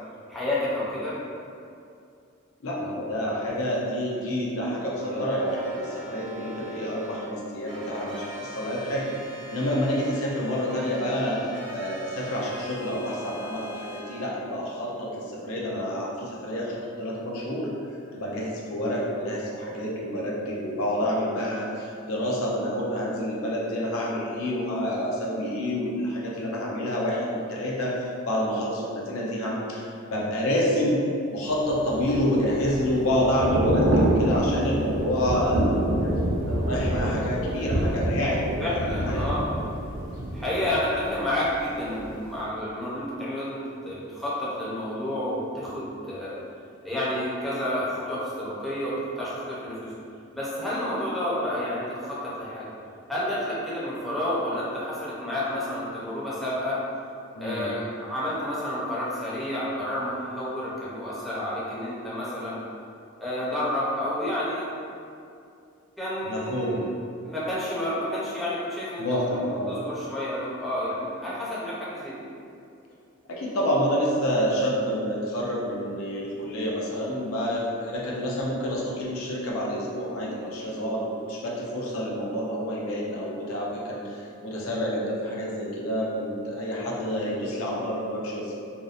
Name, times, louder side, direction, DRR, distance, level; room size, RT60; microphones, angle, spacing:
voice 1, 0.3-1.1 38.6-39.5 40.3-46.4 46.8-49.9 50.3-52.7 53.1-56.8 57.4-62.6 63.2-64.7 66.0-66.8 67.2-69.0 69.3-72.3, left 1 dB, ahead, -10 dB, 0.5 m, -30 dB
voice 2, 2.6-9.1 9.5-11.4 11.7-17.7 18.1-31.0 31.3-35.7 36.0-36.1 36.5-39.2 57.4-57.6 66.3-66.9 69.0-69.7 73.3-88.6, equal, 90° left, -4 dB, 0.5 m, -28 dB
sound 1, 4.7-7.2 7.7-14.2, equal, 70° right, 0.9 m, -42 dB
Thunder / Rain, 31.6-41.6 41.9-42.2, right 1 dB, 90° right, 0.4 m, -27 dB
2.7 x 2.0 x 2.4 m, 2.5 s
head